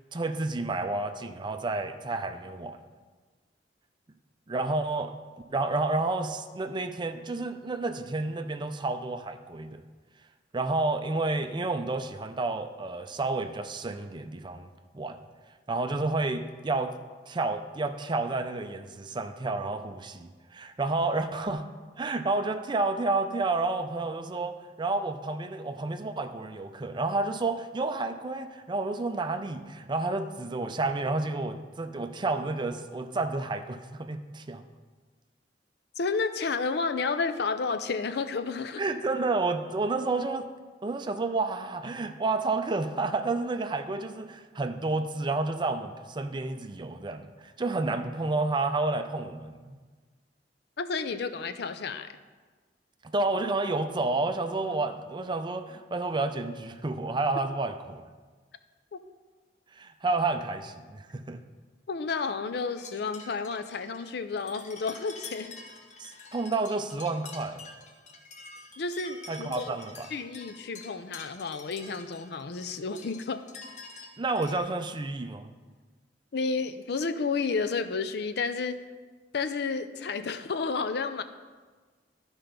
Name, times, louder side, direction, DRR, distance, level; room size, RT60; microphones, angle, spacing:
voice 1, 0.1-2.8 4.5-5.1 5.5-9.8 10.5-14.7 14.9-15.2 15.7-16.9 17.3-21.7 22.0-34.6 38.8-40.5 40.8-47.3 47.6-49.8 53.0-58.0 59.8-61.4 66.0-67.6 69.3-70.1 74.2-75.5, right 3 dB, 25° right, 8 dB, 0.5 m, -30 dB
voice 2, 36.0-38.8 50.8-52.2 58.9-59.0 61.9-65.6 68.8-69.8 70.1-73.4 76.3-78.8 79.3-81.2, left 4 dB, 65° left, 11 dB, 0.5 m, -31 dB
sound 1, 62.8-74.6, left 3 dB, 40° left, 1.0 m, -47 dB
12.5 x 4.4 x 5.2 m, 1.4 s
head